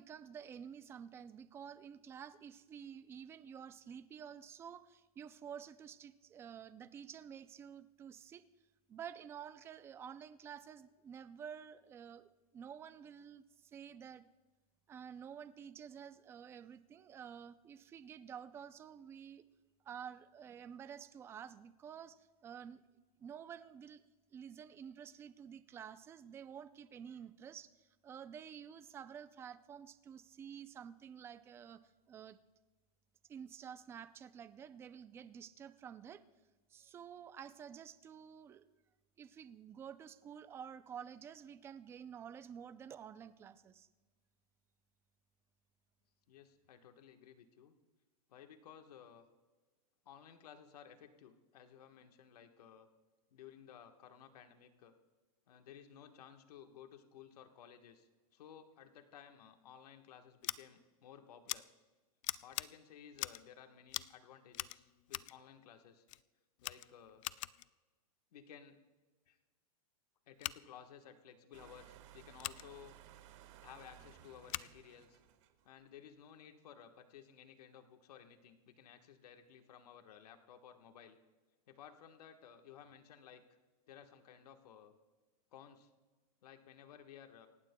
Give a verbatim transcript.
becomes the enemy sometimes, because in class if we even you are sleepy also, you force to sit, uh, the teacher makes you to sit. But in all ca- online classes, never, uh, no one will say that, uh, no one teaches us uh, everything. Uh, if we get doubt also, we are uh, embarrassed to ask, because uh, no one will listen interestly to the classes, they won't keep any interest. Uh, they use several platforms to see something like uh, uh, Insta, Snapchat, like that. They will get disturbed from that. So I suggest to, if we go to school or colleges, we can gain knowledge more than online classes. Yes, I totally agree with you. Why? Because uh, online classes are effective, as you have mentioned. Like uh, during the Corona pandemic, uh, uh, there is no chance to go to schools or colleges. So at that time, uh, online classes became more popular. What I can say is uh, there are many advantages with online classes. Like uh, we can attend to classes at flexible hours. We can also have access to our materials, and there is no need for uh, purchasing any kind of books or anything. We can access directly from our uh, laptop or mobile. Apart from that, uh, you have mentioned like there are some kind of uh, cons, like whenever we are uh,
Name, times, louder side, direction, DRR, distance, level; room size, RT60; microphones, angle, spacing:
voice 1, 0.0-8.4 8.9-14.2 14.9-19.4 19.8-22.8 23.2-24.0 24.3-32.4 33.3-36.2 36.7-38.7 39.2-43.9, right 8 dB, 10° right, 13 dB, 0.4 m, -50 dB
voice 2, 46.3-47.7 48.3-49.2 50.0-52.9 53.3-55.0 55.5-61.7 62.4-66.0 66.6-67.2 68.3-68.8 69.3-69.4 70.3-73.0 73.6-75.2 75.6-81.2 81.7-83.4 83.9-84.9 85.5-85.9 86.4-87.5, left 8 dB, 80° left, 6 dB, 1.3 m, -57 dB
Scissors, 60.4-60.6 61.5-61.6 62.2-62.7 63.1-63.5 63.9-64.2 64.5-65.4 66.1-66.2 66.6-67.7 70.3-70.6 72.4-72.6 74.5-74.7, left 16 dB, 55° left, 0.4 m, -42 dB
sound 1, 71.5-75.7, right 11 dB, 50° right, 1.4 m, -59 dB
28.0 x 15.0 x 2.2 m, 1.3 s
supercardioid pair, 155°, 20 cm